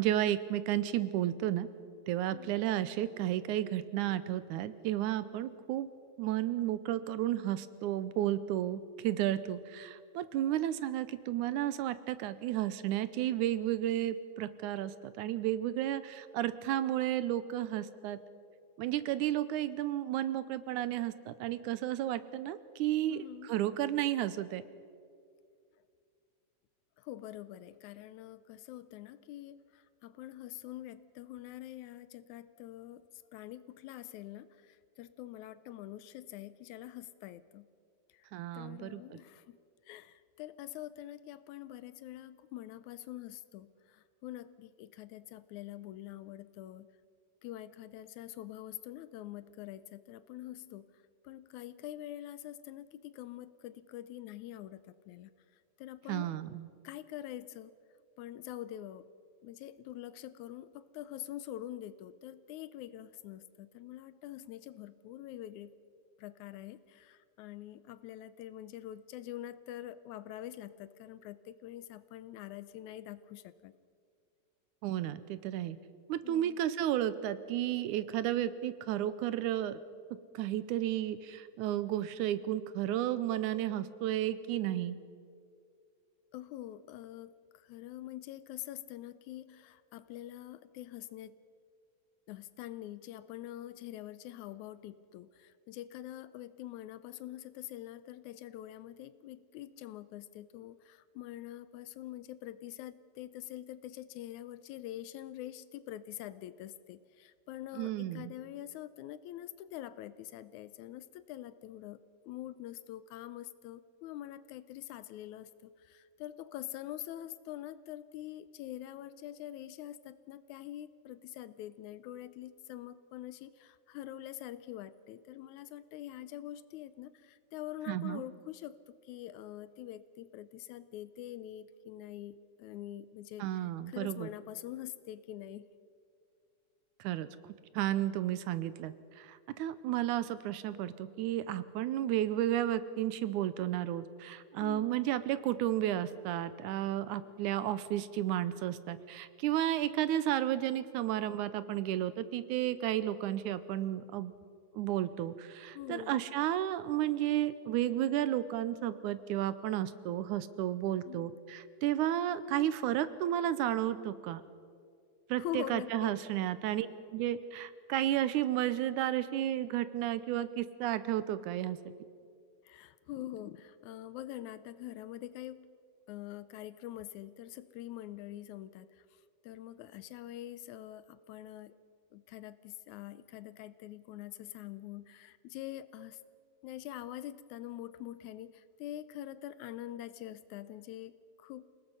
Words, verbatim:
जेव्हा एकमेकांशी बोलतो ना, तेव्हा आपल्याला असे काही-काही घटना आठवतात, जेव्हा आपण खूप मन मोकळं करून हसतो, बोलतो, खिदळतो. मग तुम्ही मला सांगा, की तुम्हाला असं वाटतं का, की हसण्याचे वेगवेगळे प्रकार असतात आणि वेगवेगळ्या अर्थामुळे लोकं हसतात? म्हणजे कधी लोकं एकदम मनमोकळेपणाने हसतात आणि कसं असं वाटतं ना, की हं. खरोखर नाही हसत आहे. हो, बरोबर आहे. कारण अ, कसं होतं ना, की आपण हसून व्यक्त होणाऱ्या या जगात अ, प्राणी कुठला असेल ना, तर तो मला वाटतं मनुष्यच आहे, की ज्याला हसता येतं. हां, तर अ, बरोबर. तर असं होतं ना, की आपण बऱ्याच वेळा खूप मनापासून हसतो. हो ना, की एखाद्याचं आपल्याला बोलणं आवडतं किंवा एखाद्याचा स्वभाव असतो ना गंमत करायचा, तर आपण हसतो. पण काही-काही वेळेला असं असतं ना, की ती गंमत कधी-कधी नाही आवडत आपल्याला. तर आपण हां. काय करायचं? पण जाऊ दे बाबा, म्हणजे दुर्लक्ष करून फक्त हसून सोडून देतो. तर ते एक वेगळं हसणं असतं. तर मला वाटतं हसण्याचे भरपूर वेगवेगळे प्रकार आहेत आणि आपल्याला ते म्हणजे रोजच्या जीवनात तर वापरावेच लागतात. कारण प्रत्येक वेळेस आपण नाराजी नाही दाखवू शकत. हो ना, ते तर आहे. मग तुम्ही हं. कसं ओळखतात, की एखादा व्यक्ती खरोखर अ, काहीतरी अ, गोष्ट ऐकून खरं मनाने हसतोय की नाही? हो. अ, खरं म्हणजे कसं असतं ना, की आपल्याला ते हसण्या हसताना जे आपण अ, चेहऱ्यावरचे हावभाव टिपतो. म्हणजे एखादा व्यक्ती मनापासून हसत असेल ना, तर त्याच्या डोळ्यामध्ये एक वेगळीच चमक असते. तो मनापासून म्हणजे प्रतिसाद देत असेल, तर त्याच्या चेहऱ्यावरची रेषानरेष ती प्रतिसाद देत असते. पण अ, हं. एखाद्या वेळी असं होतं ना, की नसतो त्याला प्रतिसाद द्यायचा, नसतं त्याला तेवढं मूड नसतो, काम असतं किंवा मनात काहीतरी साचलेलं असतं. तर तो कसानुसा हसतो ना, तर ती चेहऱ्यावरच्या ज्या रेषा असतात ना, त्याही प्रतिसाद देत नाही. डोळ्यातली चमक पण अशी हरवल्यासारखी वाटते. तर मला असं वाटतं ह्या ज्या गोष्टी आहेत ना, त्यावरून हां, आपण हां. ओळखू शकतो, की अ, ती व्यक्ती प्रतिसाद देते नीट की नाही आणि म्हणजे हां, खरंच बरोबर. मनापासून हसते की नाही. खरंच खूप छान तुम्ही सांगितलं. आता मला असा प्रश्न पडतो, की आपण वेगवेगळ्या व्यक्तींशी बोलतो ना रोज. अ, हं. म्हणजे आपले कुटुंबीय असतात, अ, आपल्या ऑफिसची माणसं असतात किंवा एखाद्या सार्वजनिक समारंभात आपण गेलो, तर तिथे काही लोकांशी आपण अ, बोलतो. तर हं. अशा म्हणजे वेगवेगळ्या लोकांसोबत जेव्हा आपण असतो, हसतो, बोलतो, हं. तेव्हा काही फरक तुम्हाला जाणवतो का? हो, हो. प्रत्येकाच्या नक्कीच. हसण्यात आणि म्हणजे काही अशी मजेदार अशी घटना किंवा किस्सा आठवतो का ह्यासाठी? हो, हो. अ, बघा ना, आता घरामध्ये काही अ, कार्यक्रम असेल, तर सगळी मंडळी जमतात. तर मग अशा वेळेस अ, आपण अ, एखादा किस्सा, एखादं काहीतरी कोणाचं सांगून जे हसण्याचे आवाज येतात ना मोठमोठ्याने, ते खरं तर आनंदाचे असतात. म्हणजे खूप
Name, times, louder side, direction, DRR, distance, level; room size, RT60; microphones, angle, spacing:
voice 1, 0.0-1.7 2.1-5.9 6.2-18.2 18.8-24.6 38.3-39.2 56.1-56.7 74.8-75.8 76.1-79.8 80.3-85.0 107.8-108.2 127.9-128.2 133.4-134.3 137.0-137.3 137.7-154.3 154.7-164.4 165.3-171.8, right 12 dB, 80° right, 14 dB, 2.1 m, -32 dB
voice 2, 23.1-23.5 27.0-37.7 38.1-38.3 38.5-39.6 39.9-46.9 47.4-50.9 51.2-55.3 55.8-56.3 56.8-57.8 58.2-59.1 59.4-65.7 66.2-73.7 76.2-76.6 86.3-91.4 92.3-112.0 112.3-128.8 129.0-135.7 144.6-144.9 155.7-156.2 161.1-161.3 165.4-166.2 172.6-175.8 176.1-179.1 179.4-181.7 182.1-186.2 186.6-191.7, left 13 dB, 80° left, 15 dB, 1.9 m, -45 dB
28.5 x 19.0 x 5.5 m, 2.3 s
omnidirectional pair, 3.6 m